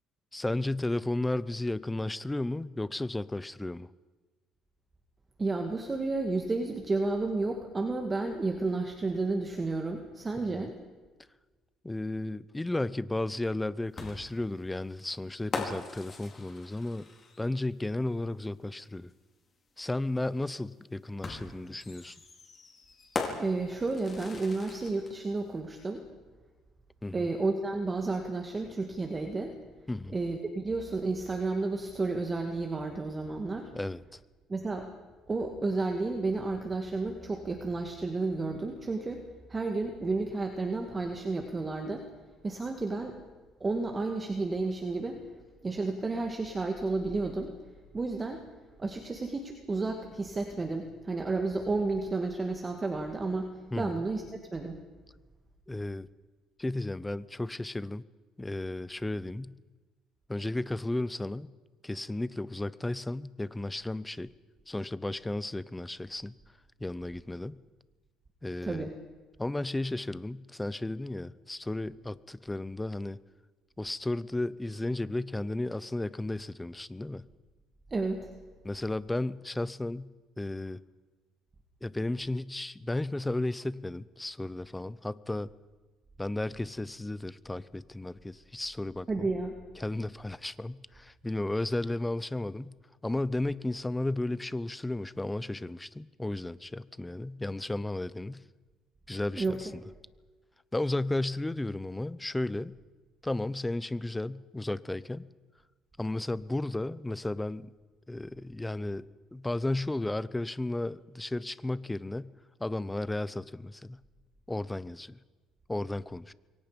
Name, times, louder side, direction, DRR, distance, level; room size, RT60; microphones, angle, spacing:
voice 1, 0.3-3.9 10.5-10.6 11.8-17.1 17.4-19.1 19.8-22.2 27.0-27.3 29.9-30.2 33.7-34.2 53.7-54.0 55.7-56.1 56.6-58.0 58.4-59.6 60.3-61.5 61.8-64.3 64.7-66.3 66.8-67.6 68.4-68.9 69.4-73.2 73.8-77.2 78.6-80.8 81.8-85.5 86.2-89.3 89.8-92.7 93.0-98.4 99.1-99.7 100.7-102.7 103.2-105.3 106.0-107.7 108.1-112.3 112.6-114.0 114.5-115.2 115.7-116.3, left 2 dB, 10° left, 18 dB, 0.7 m, -34 dB
voice 2, 5.4-10.7 23.4-26.0 27.1-29.5 30.1-33.7 34.5-34.9 35.3-39.2 39.5-42.1 42.4-43.2 43.6-45.2 45.6-47.5 47.9-48.4 48.8-53.5 53.8-54.2 54.5-54.8 68.6-68.9 77.9-78.3 89.1-89.5 99.4-99.6, right 3 dB, 20° right, 4 dB, 2.3 m, -31 dB
sound 1, 14.0-17.6 19.1-19.2 21.2-25.1, left 4 dB, 30° left, 4.4 m, -40 dB
27.5 x 23.0 x 5.3 m, 1.3 s
cardioid pair, 120°, 0 cm